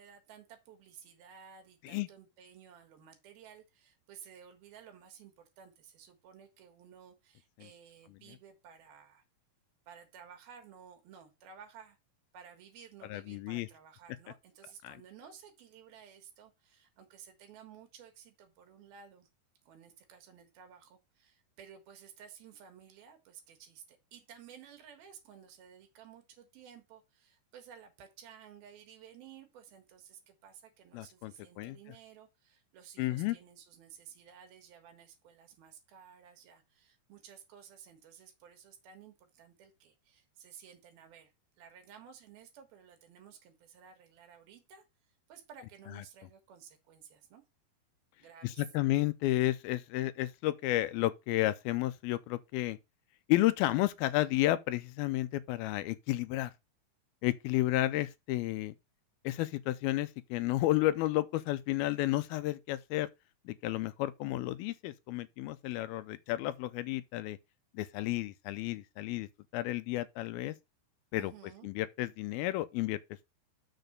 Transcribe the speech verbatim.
da tanta publicidad y tanto Sí. empeño a lo material, pues se olvida lo más importante. Se supone que uno, Okey, eh, familiar. vive para para trabajar, no no, trabaja para vivir, no Para vivir para vivir. trabajar, ¿no? Entonces, cuando Exacto. no se equilibra esto, aunque se tenga mucho éxito por un lado, o en este caso en el trabajo, pero, pues, estás sin familia, pues qué chiste. Y también al revés, cuando se dedica mucho tiempo, pues, a la pachanga, ir y venir, pues, entonces, ¿qué pasa? Que no hay Las suficiente consecuencias. dinero, los hijos Ujú. tienen sus necesidades, ya van a escuelas más caras, ya muchas cosas. Entonces, por eso es tan importante el que se sienten, a ver, la regamos en esto, pero la tenemos que empezar a arreglar ahorita, pues, para que no nos Exacto. traiga consecuencias, ¿no? Graves. Exactamente, es es es es lo que lo que hacemos, yo creo que y luchamos cada día precisamente para equilibrar, equilibrar, este, esas situaciones y que no volvernos locos al final de no saber qué hacer, de que a lo mejor, como lo dices, cometimos el error de echar la flojerita, de de salir, y salir, y salir, disfrutar el día tal vez, pero, pues, Ujú. inviertes dinero, inviertes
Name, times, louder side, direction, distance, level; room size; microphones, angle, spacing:
voice 1, 0.0-9.2 9.9-12.0 12.3-19.3 19.6-41.3 41.6-44.8 45.3-47.4 48.2-48.7 71.1-71.7, right 8 dB, 75° right, 3.4 m, -55 dB
voice 2, 13.1-13.7 14.8-15.0 30.9-31.8 33.0-33.4 48.4-52.8 53.3-56.5 57.2-58.7 59.2-63.1 63.5-67.4 67.7-69.3 69.5-70.5 71.1-71.3 71.6-73.0, left 16 dB, 80° left, 2.4 m, -32 dB
6.7 x 4.3 x 6.6 m
omnidirectional pair, 4.4 m